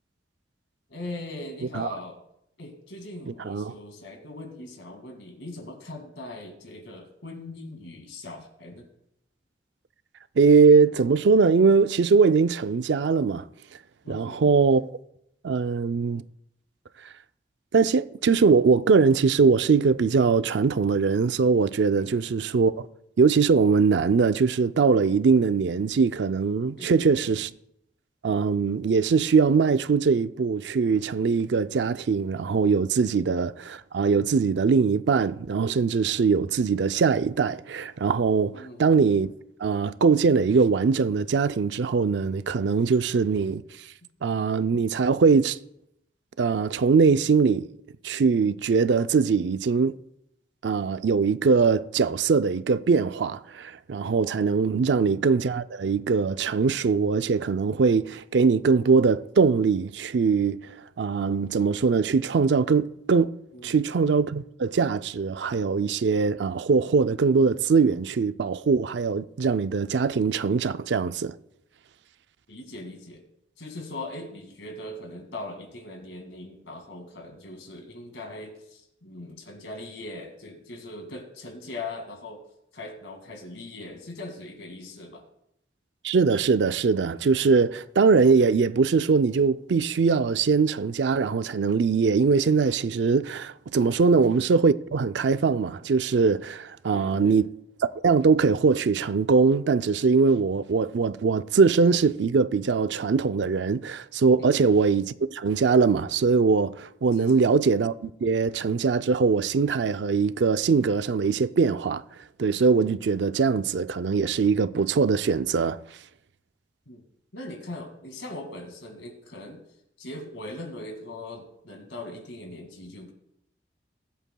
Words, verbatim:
哎，你你好，好。哎，最近我是你好，有想一个问题想要问你，你怎么看待这个婚姻与小孩呢？诶，怎么说呢？因为其实我已经成家了嘛，然嗯后，嗯，但现就是我我个人，其实我是一个比较传统的人，所以我觉得就是说，尤其是我们男的，就是到了一定的年纪，可能确确实实，嗯，也是需要迈出这一步去成立一个家庭，然后有自己的啊、有自己的另一半，然后甚至是有自己的下一代。然后嗯当你啊、构建了一个完整的家庭之后呢，你可能就是你啊、你才会呃从内心里去觉得自己已经啊、有一个角色的一个变化，然后才能让你更加的一个成熟，而且可能会给你更多的动力去啊、怎么说呢？去创造更更去创造更多的价值，还有一些啊获获得更多的资源去保护，还有让你的家庭成长这样子。理解理解，就是说，哎，你觉得可能到了一定的年龄，然后可能就是应该，嗯，成家立业，就就是跟成家，然后开，然后开始立业，是这样子一个意思吧？是的，是的，是的，就是当然也也不是说你就必须要先成家，然后才能立业，因为现在其实怎么说呢，我们社会都很开放嘛，就是啊、嗯你怎么样都可以获取成功，但只是因为我我我我自身是一个比较传统的人，所以而且嗯，我已经成家了嘛，所以我我能了解到一些成家之后我心态和一个性格上的一些变化，对，所以我就觉得这样子可能也是一个不错的选择。嗯，那你看哦，你像我本身，诶，可能结，我也认为说，人到了一定的年纪就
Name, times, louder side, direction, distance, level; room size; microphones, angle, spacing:
voice 1, 0.9-2.2 2.6-8.9 14.0-14.5 22.0-22.3 26.8-27.3 38.5-38.8 63.5-63.9 72.5-73.2 73.6-82.4 82.7-85.2 94.0-94.2 96.9-97.4 104.4-104.6 107.2-107.4 116.9-117.0 117.3-119.6 120.0-123.1, left 2 dB, 85° left, 2.2 m, -40 dB
voice 2, 10.4-13.4 14.1-14.8 15.4-16.2 17.7-22.7 23.2-27.5 28.2-39.3 39.6-43.6 44.2-45.6 46.4-47.7 48.0-50.0 50.6-60.6 61.0-63.3 63.6-71.3 86.0-97.5 98.0-107.9 108.2-112.0 112.4-115.8, right 5 dB, 75° right, 0.4 m, -22 dB
22.0 x 8.2 x 2.3 m
head